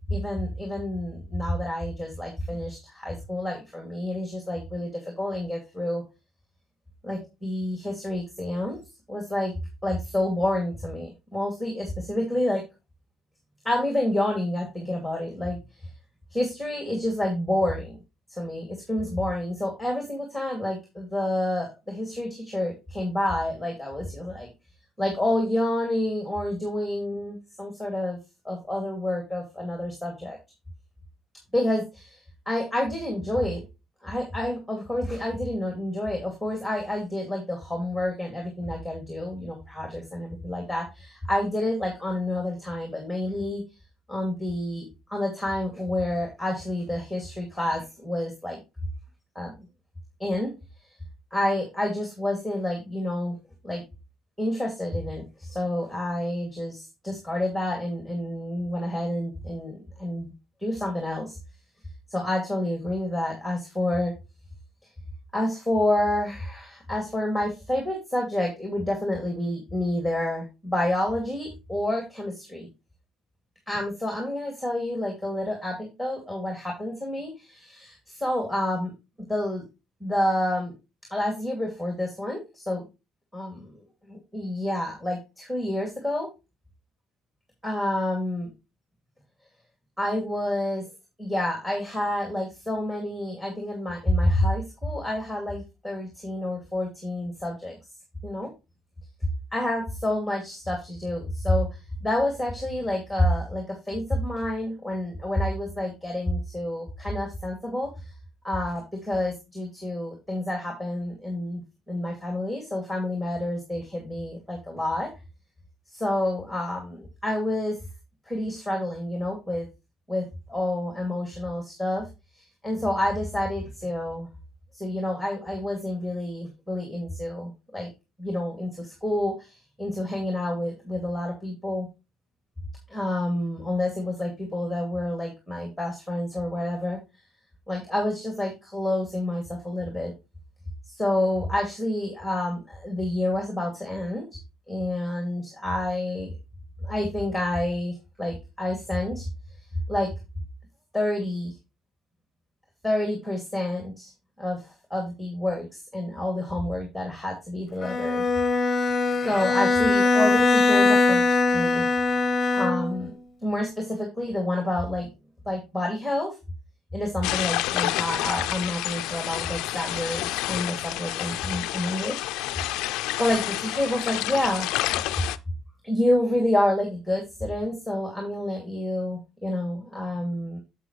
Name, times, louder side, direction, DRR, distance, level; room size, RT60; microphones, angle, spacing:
voice 1, 0.1-6.0 7.0-8.8 9.1-9.5 9.8-12.6 13.6-15.6 16.3-18.0 18.3-24.5 25.0-28.2 28.4-30.4 31.5-33.6 34.0-43.6 44.1-48.6 49.3-49.7 50.2-50.5 51.3-53.4 53.6-53.8 54.4-60.3 60.6-61.4 62.1-64.1 65.3-72.7 73.7-78.9 79.2-79.6 80.0-80.7 81.1-82.8 83.3-86.3 87.6-88.5 90.0-90.9 91.2-97.8 98.2-98.5 99.5-101.7 102.0-107.9 108.4-115.1 115.9-117.8 118.3-119.7 120.1-122.0 122.4-124.3 124.7-127.9 128.2-131.9 132.9-137.0 137.7-140.1 140.9-144.3 144.7-146.4 146.8-149.3 149.9-150.1 150.9-151.5 152.8-154.1 154.4-155.7 155.9-158.3 159.2-161.9 162.5-165.1 165.5-166.4 166.9-172.2 173.2-174.7 175.8-180.6, left 1 dB, 5° right, 1 dB, 2.4 m, -28 dB
Bowed string instrument, 157.8-163.1, left 3 dB, 25° left, 1.1 m, -21 dB
sound 1, 167.2-175.4, left 16 dB, 90° left, 0.5 m, -29 dB
7.9 x 7.4 x 3.1 m, 0.25 s
cardioid pair, 150°, 0 cm